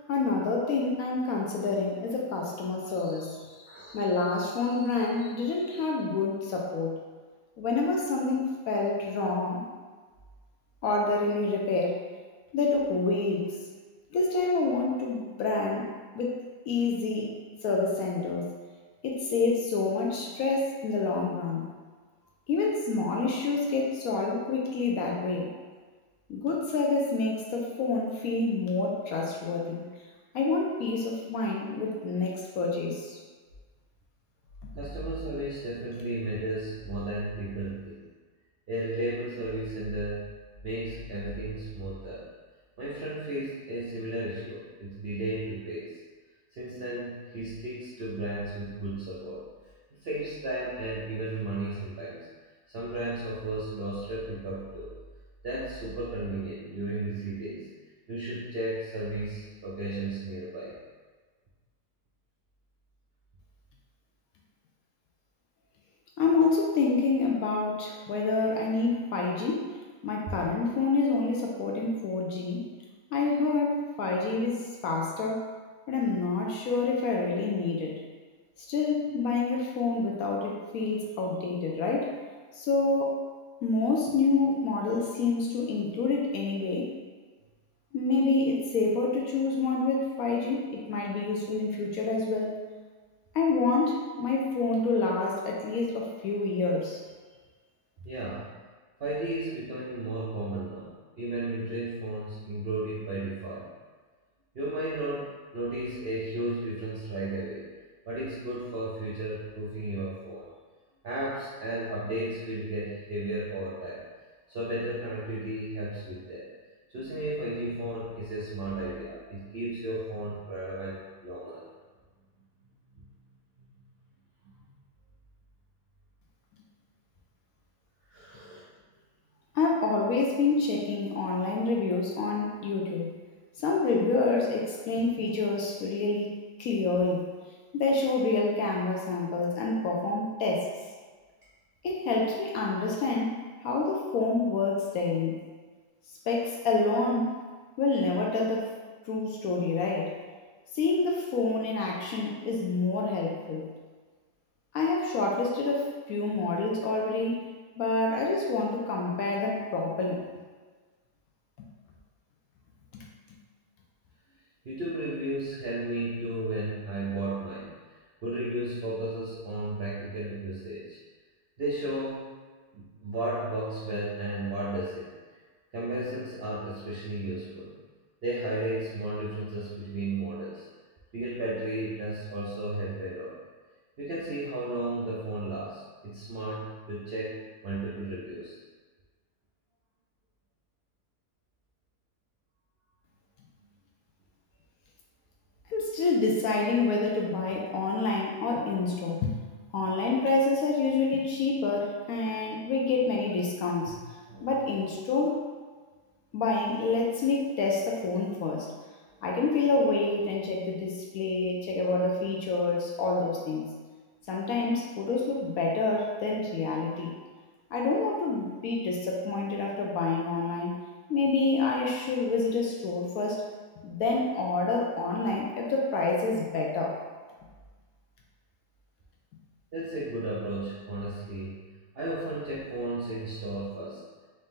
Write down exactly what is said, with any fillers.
Another thing I'm considering is a customer service. My last phone brand didn't have good support. Whenever something felt wrong or there any repair, they took weeks. This time I want to brand with easy service centers. It saves so much stress in the long run. Even small issues get solved quickly that way. Good service makes the phone feel more trustworthy. I want peace of mind with next purchase. Customer service definitely matters more than people think. A reliable service center makes everything smoother. My friend faced a similar issue with delayed repairs. Since then, he sticks to brands with good support. It saves time and even money sometimes. Some brands offers doorstep pickup too. That's super convenient during busy days. You should check service locations nearby. I'm also thinking about whether I need five G. My current phone is only supporting four G. I heard five G is faster, but I'm not sure if I really need it. Still, buying a phone without it feels outdated, right? So, most new models seems to include it anyway. Maybe it's safer to choose one with five G. It might be useful in future as well. I want my phone to last at least a few years. Yeah, five G is becoming more common now. Even mid-range phones include it by default. You might not notice a huge difference right away, but it's good for future proofing your phone. Apps and updates will get heavier over time, so better connectivity helps with that. Choosing a five G phone is a smart idea. It keeps your phone relevant longer. I've always been checking online reviews on YouTube. Some reviewers explain features really clearly. They show real camera samples and perform tests. It helps me understand how the phone works daily. Specs alone will never tell the true story, right? Seeing the phone in action is more helpful. I have shortlisted a few models already, but I just want to compare them properly. YouTube reviews helped me too when I bought mine. Good reviews focuses on practical usage. They show what works well and what doesn't. Comparisons are especially useful. They highlight small differences between models. Real battery tests also help a lot. You can see how long the phone lasts. It's smart to check multiple reviews. I'm still deciding whether to buy online or in store. Online prices are usually cheaper and we get many discounts. But in store buying lets me test the phone first. I can feel the weight and check the display, check about the features, all those things. Sometimes photos look better than reality. I don't want to be disappointed after buying online. Maybe I should visit a store first, then order online if the price is better. That's a good approach, honestly. I often check phones in store first.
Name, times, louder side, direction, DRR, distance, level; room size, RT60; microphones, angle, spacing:
voice 1, 0.1-6.9 7.6-9.6 10.8-12.0 12.5-13.6 14.1-17.3 17.6-18.5 19.0-21.7 22.5-25.5 26.3-29.8 30.3-33.2 34.6-34.7 66.2-69.7 70.0-72.6 73.1-75.5 75.9-78.0 78.7-82.1 82.6-83.3 83.6-86.9 87.9-92.6 93.3-97.0 129.5-133.1 133.6-136.3 136.6-137.3 137.7-140.7 141.8-143.3 143.6-145.4 146.3-147.4 147.8-148.7 149.0-150.1 150.7-153.7 154.7-157.5 157.8-160.2 161.6-161.7 162.9-163.0 195.7-199.3 199.7-203.9 204.4-205.4 206.3-208.7 209.2-213.6 214.3-217.1 217.7-220.7 221.1-223.4 223.8-227.0, left 3 dB, 70° left, -1 dB, 0.9 m, -28 dB
voice 2, 3.7-4.0 34.7-38.0 38.7-40.3 40.6-42.2 42.8-46.0 46.5-49.4 49.9-52.3 52.7-54.9 55.4-57.7 58.1-60.7 98.0-98.5 99.0-100.9 101.2-103.7 104.5-107.7 108.1-110.5 111.0-114.0 114.5-116.5 116.9-121.6 122.9-123.1 124.4-124.6 128.1-128.6 164.6-167.8 168.2-171.0 171.6-172.2 172.7-175.1 175.7-177.7 178.2-180.7 181.1-183.3 184.0-188.6 203.9-204.0 204.3-204.6 229.7-231.6 231.9-234.0, right 1 dB, 65° right, -7 dB, 0.5 m, -34 dB
3.9 x 2.5 x 3.6 m, 1.4 s
omnidirectional pair, 1.8 m